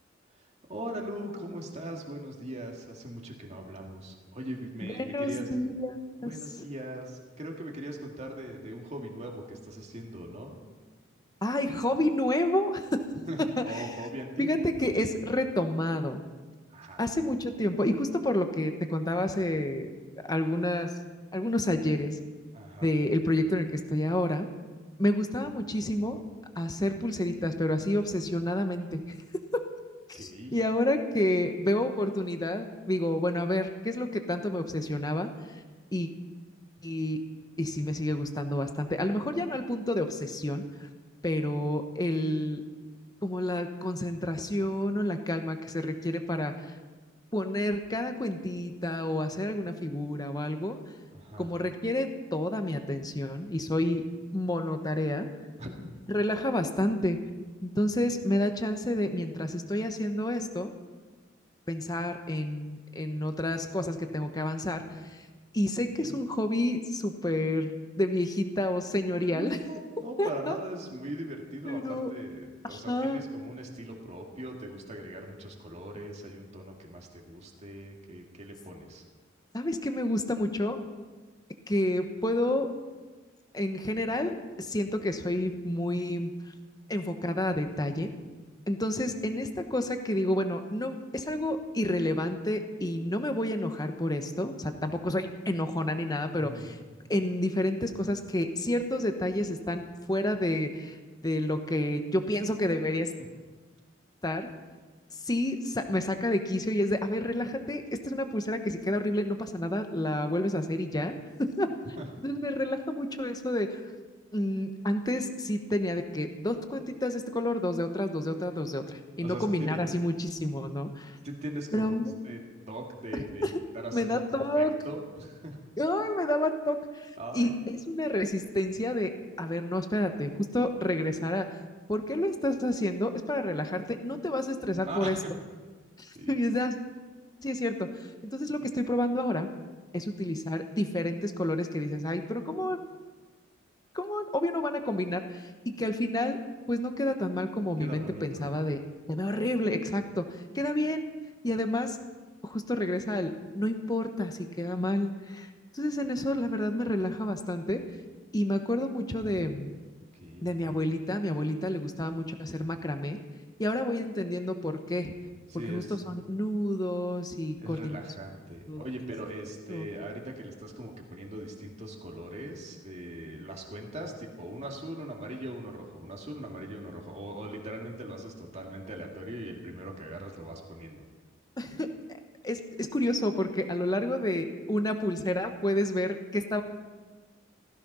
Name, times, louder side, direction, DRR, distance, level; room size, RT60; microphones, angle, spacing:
voice 1, 0.7-5.5 6.2-10.6 13.3-14.7 16.7-17.1 22.5-22.9 30.1-30.5 51.1-51.5 55.6-55.7 66.0-66.2 69.3-79.0 96.3-96.7 110.9-111.1 112.0-112.1 119.2-119.9 121.2-121.9 122.2-122.4 122.7-125.6 127.2-127.5 134.9-135.3 136.1-136.4 147.8-148.5 160.2-160.5 165.5-166.0 167.6-181.1, right 1 dB, 35° right, 1 dB, 2.3 m, -40 dB
voice 2, 4.8-6.3 11.4-13.0 13.6-13.9 14.4-16.2 17.0-19.9 20.3-20.9 21.3-22.2 22.8-24.5 25.0-26.2 26.6-29.0 30.1-35.3 35.9-36.1 36.8-37.2 37.6-40.6 41.2-42.6 43.2-46.5 47.3-50.8 51.4-54.0 54.3-55.3 56.1-57.2 57.6-60.7 61.7-64.8 65.1-65.2 65.5-69.6 70.2-70.6 71.6-72.1 72.7-73.2 79.5-80.8 81.7-82.7 83.5-86.3 86.9-88.1 88.7-96.8 97.1-101.0 101.2-103.1 104.2-104.5 105.2-111.7 112.2-113.8 114.3-121.2 121.7-122.0 123.1-123.5 123.9-124.7 125.8-129.1 129.4-131.5 131.9-135.2 136.0-136.8 137.4-137.9 138.3-139.5 139.9-142.8 143.9-145.5 145.8-146.4 146.7-148.8 149.1-150.2 150.5-151.0 151.4-152.0 152.4-155.5 155.7-157.8 158.3-159.7 160.4-163.2 163.6-165.1 165.7-168.0 168.7-168.8 169.7-169.9 181.6-181.9 182.4-186.6, left 1 dB, 20° left, 7 dB, 1.2 m, -29 dB
16.5 x 14.5 x 5.6 m, 1.3 s
head